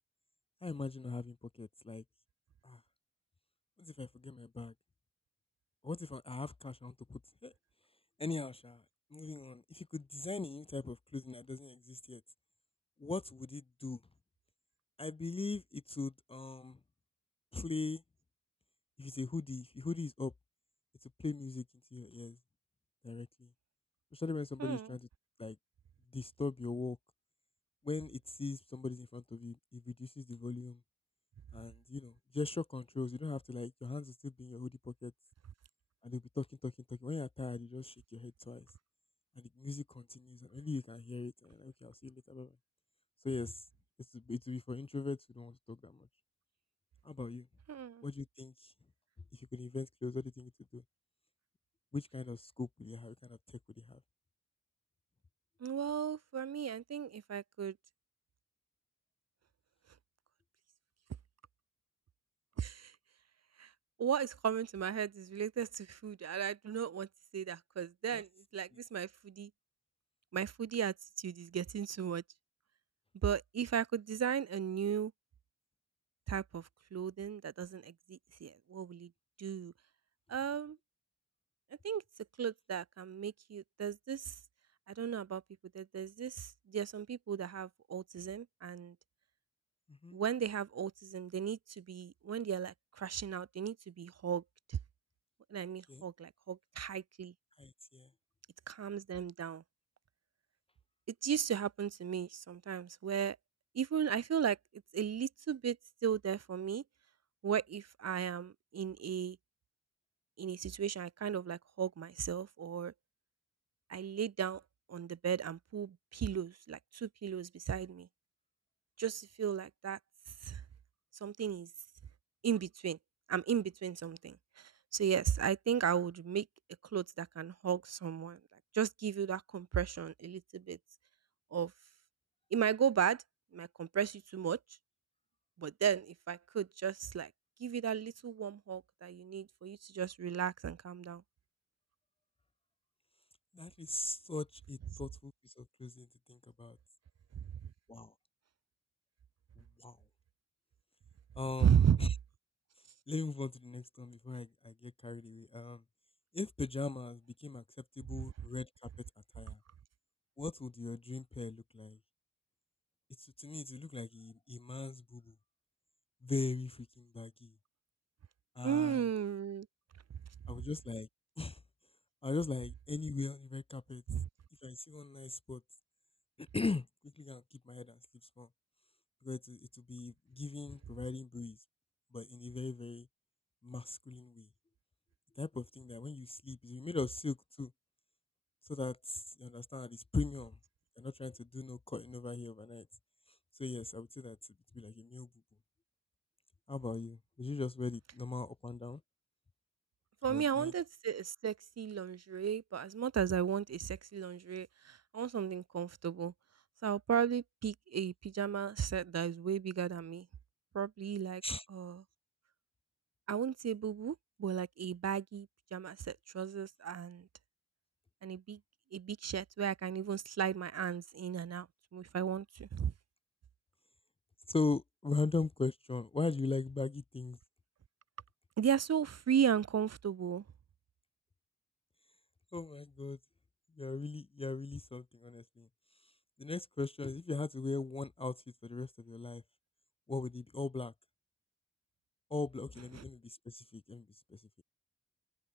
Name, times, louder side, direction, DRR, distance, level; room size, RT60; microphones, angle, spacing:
voice 1, 0.6-2.0 2.6-2.8 3.8-4.7 5.8-7.5 8.2-8.8 9.1-12.2 13.0-14.0 15.0-16.8 17.5-18.0 19.0-20.3 21.0-21.6 21.9-22.4 23.0-23.5 24.1-25.1 25.4-25.6 26.1-27.0 27.8-30.8 31.5-35.1 36.0-38.7 39.4-42.5 43.2-43.6 44.1-46.1 47.0-47.5 48.0-48.7 49.3-50.8 51.9-53.4 53.8-54.0 68.1-68.2 89.9-90.2 95.9-96.0 97.6-98.1 143.5-146.8 147.9-148.1 149.8-150.0 151.4-152.1 153.1-155.8 156.3-157.6 158.0-158.9 159.4-159.6 160.4-162.0 163.2-165.3 166.2-167.5 168.6-169.1 170.5-171.1 171.4-171.6 172.2-174.0 174.6-175.6 176.4-178.0 178.4-178.5 179.2-181.6 182.1-183.1 183.6-184.5 185.4-187.7 188.7-190.6 191.0-192.9 193.6-194.4 194.7-195.3 196.7-199.0 200.3-200.7 211.4-211.6 224.5-227.4 232.5-233.2 233.8-235.7 236.4-239.4 240.1-240.9 242.3-244.4, left 3 dB, 20° left, 0.4 m, -40 dB
voice 2, 47.7-48.0 55.6-57.8 62.6-62.9 63.6-63.7 64.0-67.1 67.3-69.5 70.3-72.2 73.2-75.1 76.3-79.1 79.4-79.7 80.3-80.8 81.8-82.0 82.4-84.3 84.9-85.4 85.7-89.0 90.1-94.4 94.7-94.8 95.5-97.3 98.7-99.6 101.2-103.4 103.7-104.6 104.9-105.8 106.0-106.8 107.4-109.4 110.4-112.9 113.9-114.6 114.9-118.1 119.0-120.0 120.4-120.6 121.2-121.7 122.4-123.0 123.3-126.5 126.9-128.4 128.7-130.8 131.5-131.7 132.5-133.2 133.5-134.6 135.6-137.3 137.6-141.2 151.6-152.1 158.1-158.2 168.6-169.7 174.1-174.3 200.2-206.3 206.8-210.3 210.7-211.4 211.7-212.0 213.3-217.3 218.2-218.6 218.9-221.7 221.9-222.9 228.6-230.4 242.9-243.0, right 8 dB, 55° right, 0.7 m, -35 dB
open air
wide cardioid pair, 120°, 30 cm